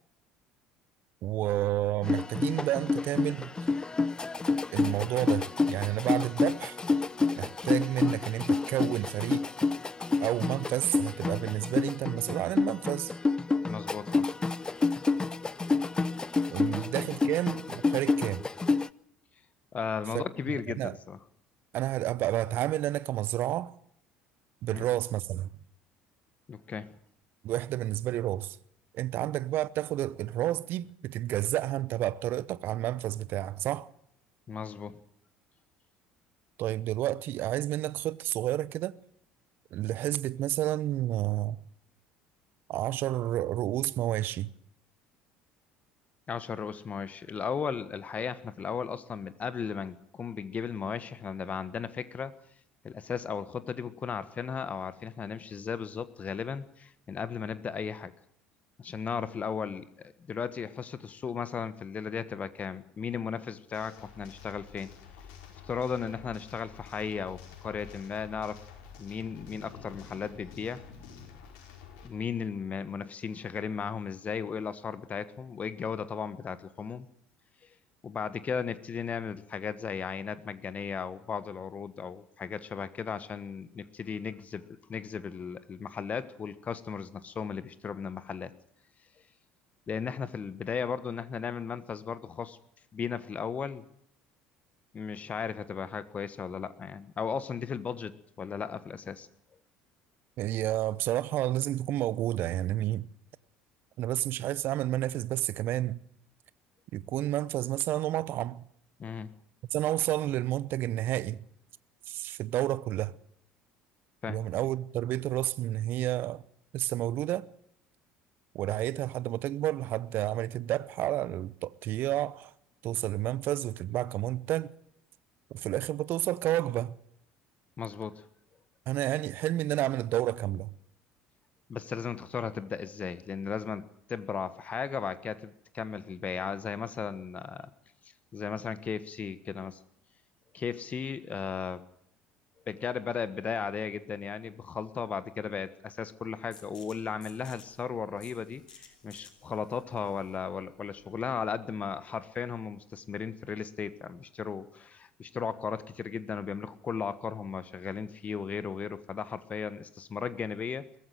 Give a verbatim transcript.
ومحتاجين بقى انت تعمل الموضوع ده. يعني انا بعد الذبح محتاج منك ان انت تكون فريق او منفذ، هتبقى بالنسبه لي انت المسؤول عن المنفذ. مظبوط. داخل كام وخارج كام؟ آه الموضوع كبير جدا فانا الصراحه. انا هبقى بتعامل انا كمزرعه بالراس مثلا. اوكي. الوحده بالنسبه لي راس. انت عندك بقى بتاخد الراس دي بتتجزأها انت بقى بطريقتك على المنفذ بتاعك، صح؟ مظبوط. طيب دلوقتي عايز منك خطة صغيرة كده لحسبة مثلا آه، عشر رؤوس مواشي. عشر رؤوس مواشي الأول. الحقيقة احنا في الأول أصلا من قبل ما نكون بنجيب المواشي احنا بنبقى عندنا فكرة في الأساس، أو الخطة دي بنكون عارفينها أو عارفين احنا هنمشي ازاي بالظبط غالبا من قبل ما نبدأ أي حاجة، عشان نعرف الأول دلوقتي حصة السوق مثلا في الليلة دي هتبقى كام، مين المنافس بتاعك، واحنا هنشتغل فين. افتراضا إن احنا هنشتغل في حي أو في قرية ما، نعرف مين مين أكتر محلات بتبيع، مين الم- المنافسين شغالين معاهم ازاي، وايه الأسعار بتاعتهم، وايه الجودة طبعا بتاعت لحومهم. وبعد كده نبتدي نعمل حاجات زي عينات مجانية أو بعض العروض أو حاجات شبه كده عشان نبتدي نجذب نجذب ال- المحلات والكاستمرز نفسهم اللي بيشتروا من المحلات. لأن احنا في البداية برضو إن احنا نعمل منفذ برضو خاص بينا في الأول، مش عارف هتبقى حاجة كويسة ولا لأ يعني، أو أصلا دي في البادجت ولا لأ في الأساس. هي بصراحة لازم تكون موجودة يعني. أنا بس مش عايز أعمل منافذ بس، كمان يكون منفذ مثلا ومطعم، امم. بس أنا أوصل للمنتج النهائي في الدورة كلها، اللي هو فاهم. من أول تربية الرأس من هي لسه مولودة ورعايتها لحد ما تكبر، لحد عملية الذبح على التقطيع، توصل للمنفذ وتتباع كمنتج، وفي الآخر بتوصل كوجبة. مظبوط. أنا يعني حلمي إن أنا أعمل الدورة كاملة. بس لازم تختار هتبدأ ازاي، لأن لازم تبرع في حاجة بعد كده تبدأ تكمل في البيع، زي مثلا زي مثلا كي اف سي كده مثلا. كي اف سي بالفعل بدأت بداية عادية جدا يعني بخلطة، بعد كده بقت أساس كل حاجة، واللي عامل لها الثروة الرهيبة دي مش خلطاتها ولا ولا ولا شغلها، على قد ما حرفيا هم مستثمرين في الريل استيت، يعني بيشتروا بيشتروا عقارات كتير جدا وبيملكوا كل عقار هم شغالين فيه وغيره وغيره، فده حرفيا استثمارات جانبية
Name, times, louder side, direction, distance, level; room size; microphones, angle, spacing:
voice 1, 1.2-3.5 4.7-6.8 7.4-9.5 10.2-13.1 16.5-18.5 20.8-20.9 21.7-23.7 24.6-25.5 27.4-28.6 28.9-33.9 36.6-38.9 39.7-41.6 42.7-44.5 100.4-103.1 104.0-106.0 106.9-108.6 109.7-111.4 112.1-113.2 114.3-116.4 116.7-117.5 118.5-122.5 122.8-124.7 125.5-127.0 128.9-130.7, right 14 dB, 55° right, 0.8 m, -30 dB
traditional moroccan music, 2.0-18.9, left 3 dB, 20° left, 0.7 m, -29 dB
voice 2, 13.6-14.3 16.7-16.9 19.7-21.2 24.7-24.8 26.5-26.9 34.5-35.0 46.3-52.3 52.8-58.1 58.8-64.9 65.6-68.6 69.0-70.8 72.0-77.1 78.0-88.5 89.9-92.6 92.9-93.8 94.9-99.3 109.0-109.3 114.2-114.4 127.8-128.2 131.7-137.7 138.3-139.8 140.5-141.8 142.7-160.8, left 6 dB, 35° left, 1.4 m, -36 dB
sound 1, 63.7-72.1, left 7 dB, 65° left, 5.0 m, -50 dB
sound 2, 146.5-152.0, left 5 dB, 85° left, 2.7 m, -56 dB
22.0 x 15.0 x 7.7 m
figure-of-eight pair, 60°, 4 cm